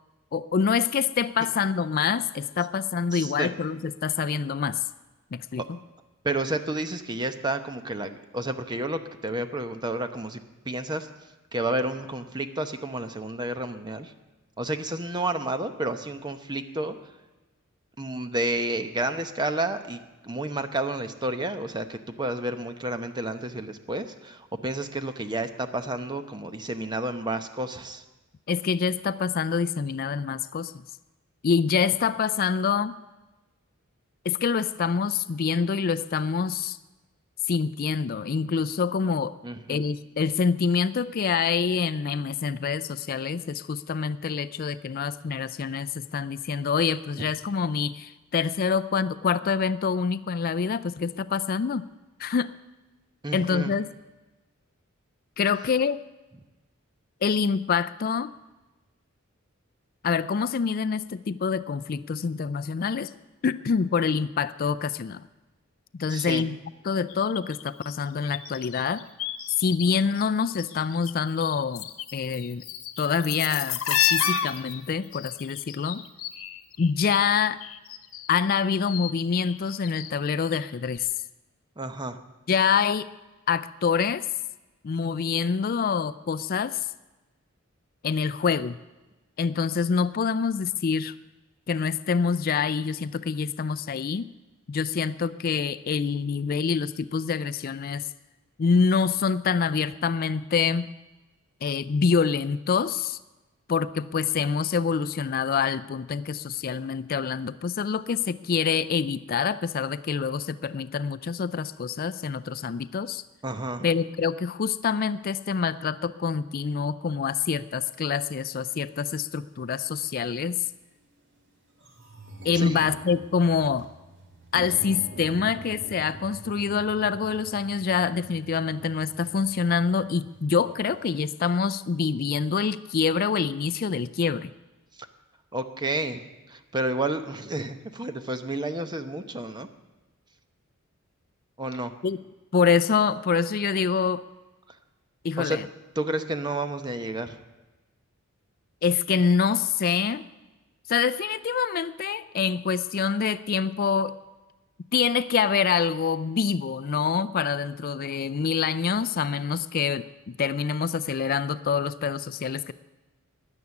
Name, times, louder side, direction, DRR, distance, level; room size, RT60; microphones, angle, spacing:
voice 1, 0.3-4.8 5.3-5.8 28.5-30.7 31.4-33.0 34.2-36.8 37.5-39.3 39.7-51.9 52.2-52.5 53.3-53.9 55.4-56.0 57.2-58.3 60.0-63.1 63.4-65.2 66.0-66.6 66.8-69.0 69.6-72.6 73.0-76.0 76.8-77.6 78.3-81.1 82.5-83.1 83.5-84.3 84.8-86.9 88.0-88.8 89.4-91.1 91.7-94.3 94.7-98.1 98.6-100.9 101.6-103.2 103.7-113.2 113.8-120.6 122.4-123.9 124.5-134.5 142.0-142.2 142.5-144.2 145.2-145.6 148.8-150.2 150.9-154.1 154.9-162.7, left 6 dB, 45° left, 14 dB, 0.4 m, -26 dB
voice 2, 3.1-3.5 5.6-5.7 6.2-11.1 11.5-14.1 14.6-17.0 18.0-28.0 39.4-39.8 53.2-53.7 66.1-66.4 81.8-82.2 113.4-113.9 122.5-122.9 135.0-135.1 135.5-139.7 141.6-141.9 145.4-145.6 146.0-147.4, right 1 dB, 20° right, 9 dB, 0.9 m, -30 dB
sound 1, 67.1-69.8 70.1-71.1 71.4-77.3 77.6-80.6 80.9-81.0, left 9 dB, 85° left, 1.0 m, -31 dB
sound 2, 119.4-119.5 120.3-120.5 120.9-121.0 121.3-131.0, right 1 dB, 60° right, 2.5 m, -46 dB
16.0 x 10.5 x 7.1 m, 1.1 s
head